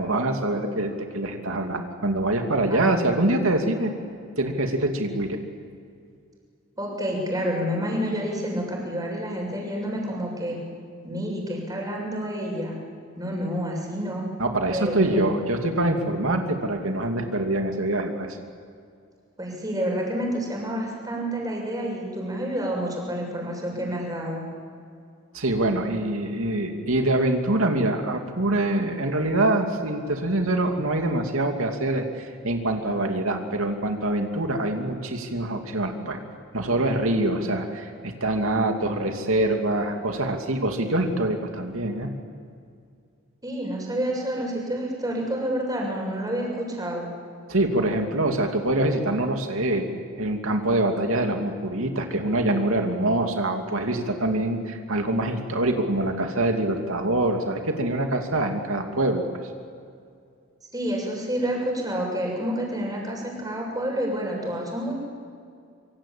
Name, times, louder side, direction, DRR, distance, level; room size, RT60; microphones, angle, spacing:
voice 1, 0.0-3.9 4.4-5.4 14.4-18.3 25.3-36.2 36.5-42.1 47.5-49.9 50.2-59.3, right 1 dB, 85° right, 4 dB, 2.7 m, -25 dB
voice 2, 6.8-10.6 11.0-12.8 13.2-14.2 14.7-15.2 19.4-24.4 43.4-47.1 60.7-64.9, equal, 20° right, -1 dB, 7.1 m, -29 dB
26.5 x 25.0 x 8.7 m, 2.3 s
head